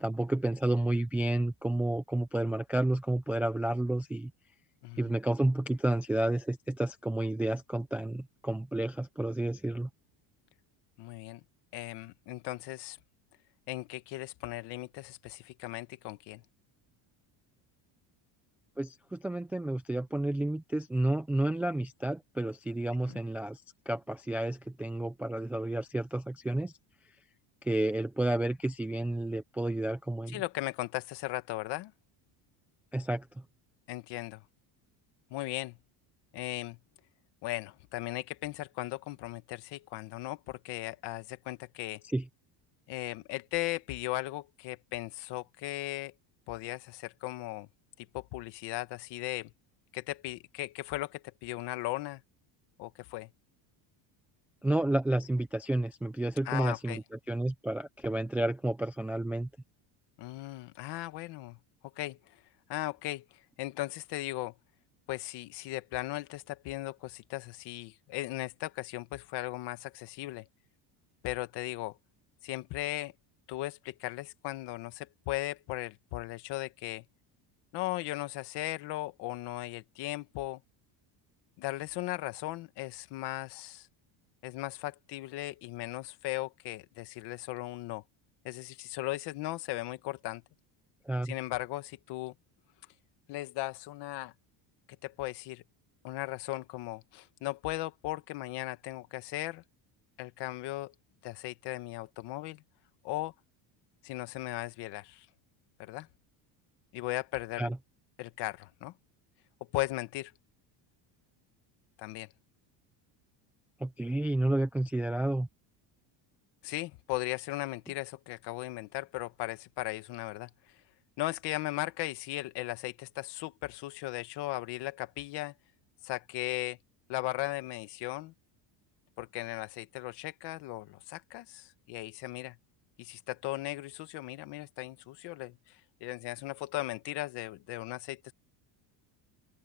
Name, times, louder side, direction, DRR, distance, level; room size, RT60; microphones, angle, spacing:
voice 1, 0.0-4.3 5.0-9.9 18.8-23.6 23.9-26.7 27.6-30.4 32.9-33.2 42.1-42.2 54.6-57.0 57.3-59.5 91.1-91.3 107.6-107.8 113.8-115.5, right 1 dB, 5° right, 0.3 m, -30 dB
voice 2, 11.0-11.4 11.7-13.0 13.7-16.4 23.1-23.2 30.3-31.9 33.9-34.4 35.3-35.8 36.3-36.8 37.4-42.0 42.9-46.1 46.5-47.7 48.0-49.5 49.9-52.2 52.8-53.3 56.4-57.0 60.2-61.6 62.0-62.2 62.7-63.2 63.6-64.5 65.1-70.5 71.2-72.0 72.4-73.1 73.5-77.0 77.7-80.6 81.6-83.9 84.4-88.0 88.4-90.4 91.2-92.3 93.3-94.3 95.0-95.6 96.0-99.6 100.2-100.9 101.2-102.6 103.0-103.3 104.0-105.3 105.8-106.1 106.9-107.7 108.2-108.9 109.7-110.3 112.0-112.3 116.6-120.5 121.2-125.5 126.0-126.8 127.1-128.3 129.2-132.6 133.0-138.3, left 18 dB, 55° left, 1.7 m, -37 dB
open air
cardioid pair, 170°, 48 cm